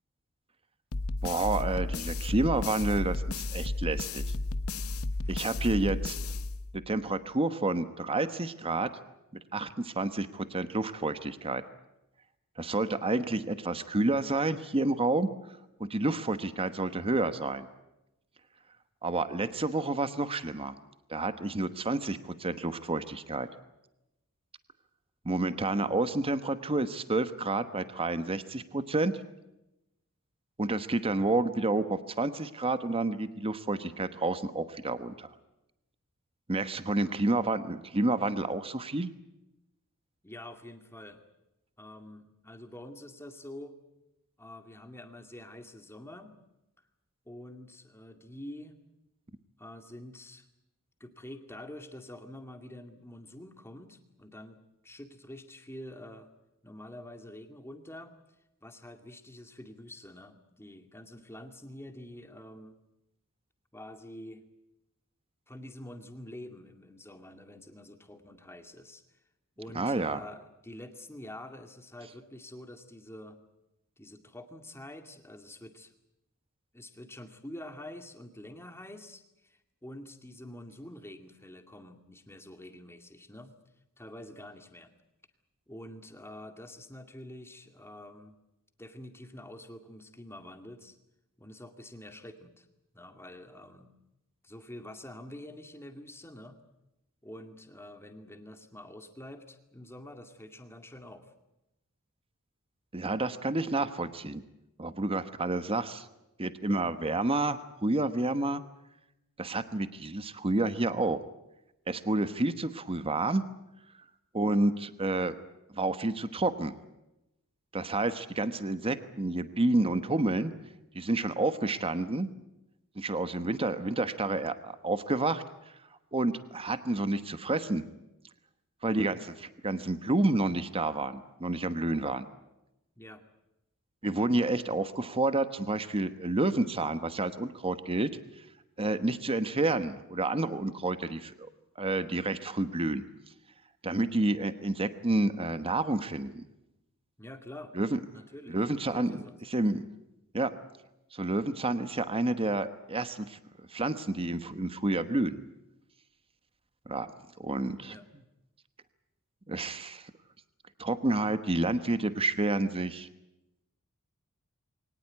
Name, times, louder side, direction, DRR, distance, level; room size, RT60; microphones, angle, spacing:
sound 1, 0.9-7.0, left 2 dB, 65° left, 0.9 m, -33 dB
voice 1, 1.2-4.2 5.3-6.2 6.7-8.9 9.5-11.6 12.6-15.3 15.8-17.7 19.0-20.7 21.1-23.5 25.2-29.1 30.6-35.3 36.5-39.1 69.7-70.2 102.9-104.4 104.8-106.1 106.4-108.6 109.4-111.2 111.9-113.4 114.3-115.4 115.7-116.7 117.7-120.5 120.9-122.3 123.0-125.4 126.1-127.8 128.8-132.2 134.0-138.1 138.8-141.5 141.8-143.0 143.8-146.4 147.8-148.0 148.5-149.2 149.5-149.8 150.3-150.5 151.1-153.4 153.7-155.4 156.9-157.1 157.4-158.0 159.5-160.1 160.8-163.1, right 2 dB, 25° right, 12 dB, 1.1 m, -29 dB
voice 2, 40.2-41.2 41.8-43.8 44.4-46.4 47.3-48.8 49.6-50.4 51.0-56.3 56.6-58.1 58.6-62.8 63.7-64.4 65.5-69.0 69.6-73.4 74.0-75.9 76.7-83.6 84.0-84.9 85.7-88.3 88.8-91.0 91.4-92.7 92.9-93.9 94.4-96.6 97.2-101.3 128.8-129.1 133.0-133.2 147.2-147.8 148.1-148.7 148.9-149.6 157.9-158.1, left 1 dB, 10° left, 7 dB, 2.2 m, -47 dB
23.0 x 19.0 x 9.4 m, 0.91 s
head